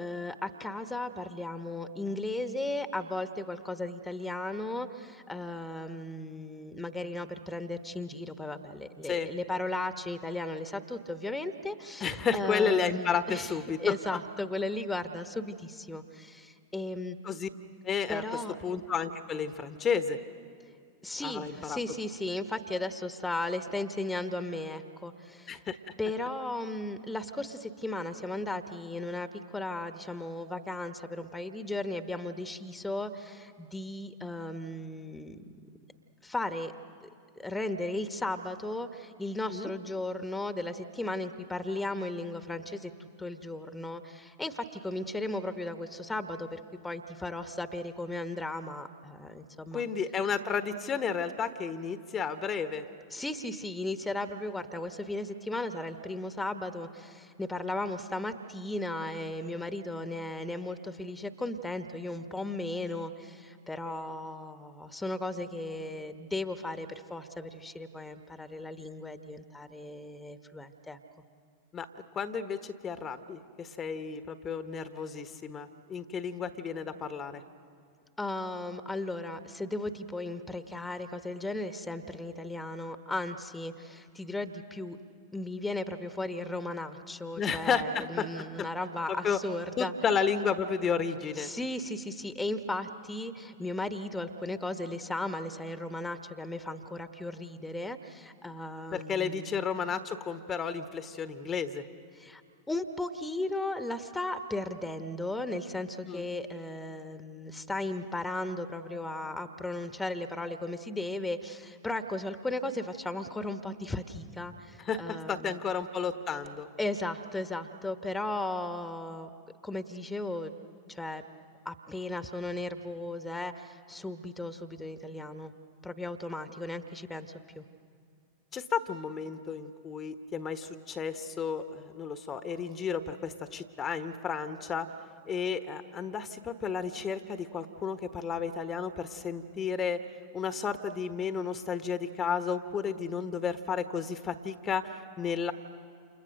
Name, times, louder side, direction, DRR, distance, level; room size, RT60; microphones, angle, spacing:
voice 1, 0.0-17.2 18.1-18.5 21.0-25.6 26.0-35.4 36.2-36.7 37.0-37.1 37.4-49.8 53.1-71.0 78.2-85.0 85.3-89.9 91.3-99.5 102.1-102.4 102.7-115.6 116.8-119.3 119.6-120.5 120.9-121.2 121.6-125.5 125.8-127.6, left 2 dB, 10° left, 9 dB, 1.3 m, -36 dB
voice 2, 12.0-13.9 17.2-17.5 17.8-18.2 18.6-20.2 21.2-21.8 25.5-25.9 39.5-39.7 49.7-52.8 71.7-71.9 72.1-77.4 87.4-88.4 89.1-89.4 89.8-91.5 98.9-101.8 106.0-106.2 114.9-115.0 115.3-116.7 128.5-134.9 135.3-140.0 140.3-145.5, left 6 dB, 25° left, 10 dB, 1.3 m, -32 dB
29.0 x 28.5 x 6.6 m, 2.3 s
figure-of-eight pair, 90°, 0 cm